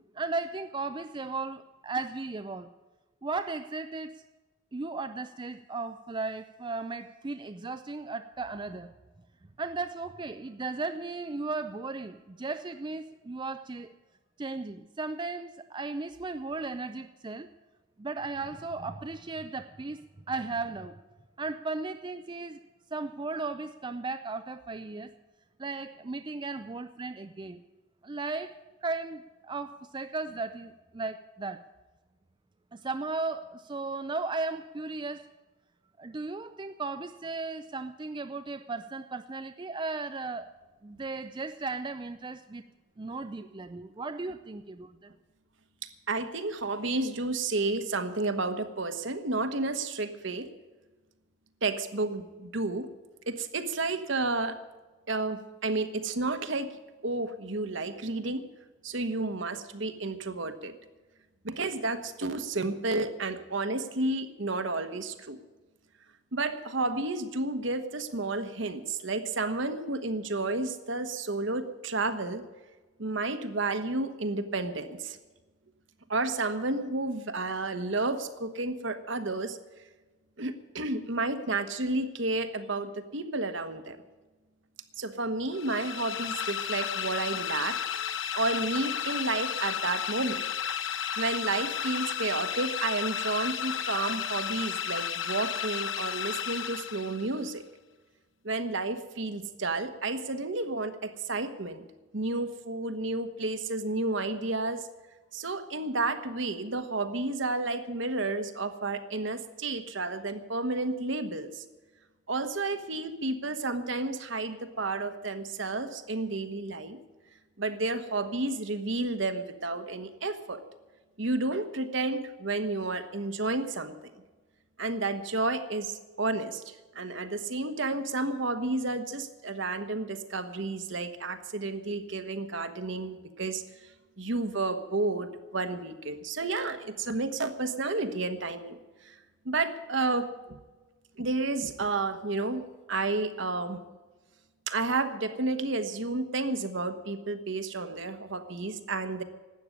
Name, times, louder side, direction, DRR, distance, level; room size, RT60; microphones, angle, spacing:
voice 1, 0.0-2.7 3.2-4.2 4.7-8.9 9.6-13.9 14.4-17.5 18.0-21.0 21.4-22.6 22.9-25.1 25.6-27.6 28.0-28.6 28.8-31.6 32.7-35.3 36.0-40.5 40.8-42.6 43.0-45.1, right 3 dB, 20° right, 9 dB, 0.4 m, -36 dB
voice 2, 46.1-50.5 51.6-52.9 53.3-54.6 55.1-56.7 57.0-58.4 58.8-60.7 61.4-65.4 66.3-72.4 73.0-75.2 76.1-79.6 80.4-84.0 85.0-90.4 91.2-97.6 98.4-101.9 102.1-104.9 105.3-111.6 112.3-117.0 117.6-120.6 121.2-123.9 124.8-133.6 134.2-138.8 139.0-139.2 139.4-140.6 141.2-143.8 144.7-149.2, right 3 dB, 65° right, 9 dB, 1.2 m, -31 dB
sound 1, 85.5-97.4, left 9 dB, 65° left, 0.9 m, -33 dB
12.5 x 8.8 x 9.8 m, 1.2 s
head